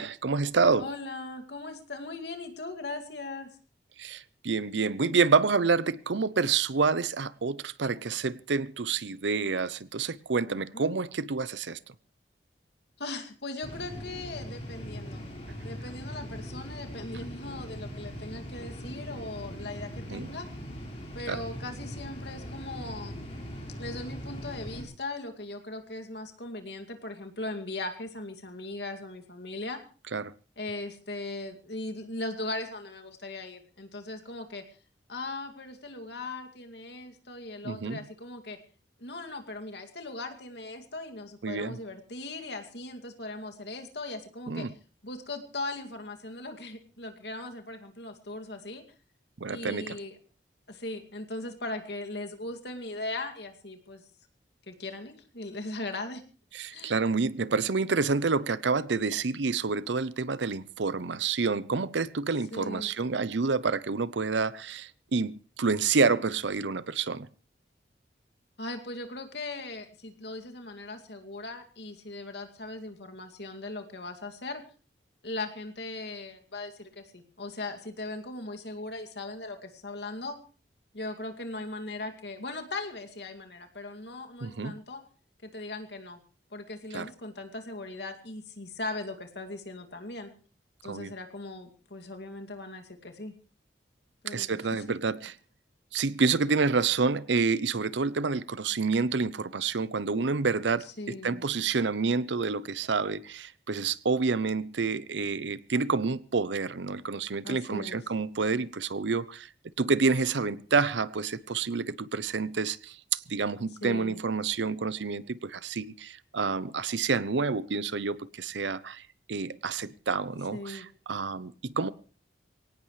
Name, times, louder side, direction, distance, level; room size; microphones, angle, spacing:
voice 1, 0.0-0.9 4.0-11.8 20.1-20.3 21.3-21.4 30.1-30.3 37.6-38.0 41.4-41.8 44.5-44.7 49.4-49.9 56.5-67.3 84.4-84.8 86.9-87.1 90.8-91.1 94.3-95.3 95.9-109.5 109.8-119.0 119.3-121.9, right 4 dB, 85° right, 0.7 m, -28 dB
voice 2, 0.8-3.5 10.5-10.9 13.0-15.2 15.6-20.5 21.1-23.2 23.8-29.8 30.6-34.6 35.1-38.6 39.0-44.7 45.0-48.8 49.5-50.2 50.7-54.0 54.7-56.2 56.7-57.0 62.5-62.9 68.6-74.6 75.2-80.4 80.9-85.0 85.4-86.2 86.5-90.3 90.8-93.3 94.2-94.8 100.8-101.4 107.4-108.0 113.8-114.2 120.5-120.9, left 2 dB, 70° left, 2.4 m, -39 dB
sound 1, 13.6-24.8, equal, 35° left, 5.1 m, -40 dB
22.5 x 18.0 x 3.2 m
head